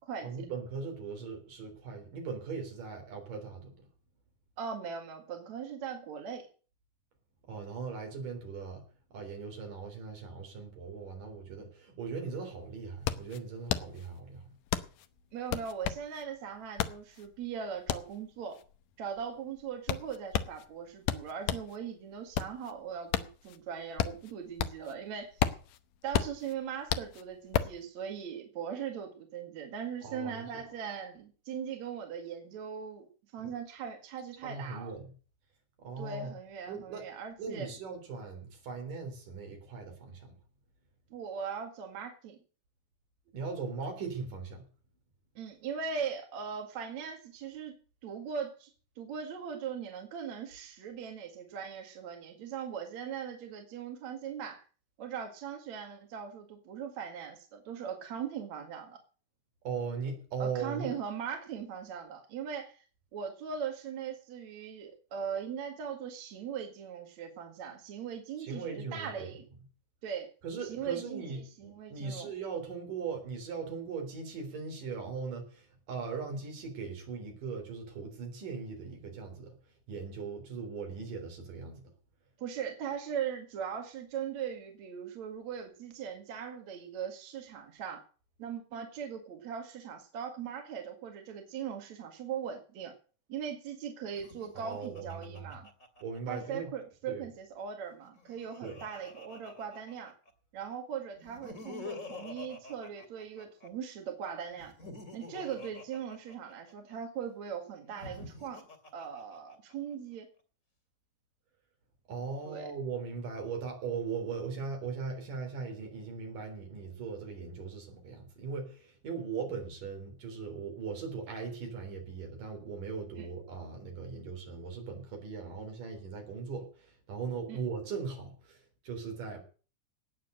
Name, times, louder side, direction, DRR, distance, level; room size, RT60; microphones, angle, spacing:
voice 1, 0.2-3.7 7.5-8.8 9.1-14.6 30.0-30.6 33.4-33.5 34.4-35.0 35.8-36.3 36.7-37.1 37.4-40.4 43.3-44.6 59.6-60.9 68.4-69.3 70.4-79.6 79.9-81.9 94.6-95.5 96.0-96.7 97.1-97.3 98.6-98.8 112.1-129.4, right 5 dB, 85° right, 3 dB, 5.3 m, -39 dB
voice 2, 4.6-6.5 15.3-18.6 19.0-25.5 26.0-33.1 33.3-34.9 36.0-37.7 41.1-42.4 45.4-47.8 48.0-48.7 49.0-54.6 55.0-59.0 60.4-62.8 63.1-69.5 70.0-70.3 70.6-72.3 82.4-88.0 88.4-92.9 93.3-95.7 96.3-100.1 100.5-104.7 105.1-108.6 108.9-110.3 112.4-112.7 123.2-123.3 127.5-127.6, right 7 dB, 60° right, 4 dB, 3.1 m, -39 dB
sound 1, 12.1-12.2 12.5-21.8 22.1-25.0 25.2-27.8, left 11 dB, 80° left, 2.5 m, -33 dB
Laughter, 94.1-96.6 97.9-100.3 101.2-103.7 104.5-106.9 107.8-109.7, left 3 dB, 30° left, 2.2 m, -47 dB
18.0 x 7.0 x 7.8 m, 0.39 s
omnidirectional pair, 3.7 m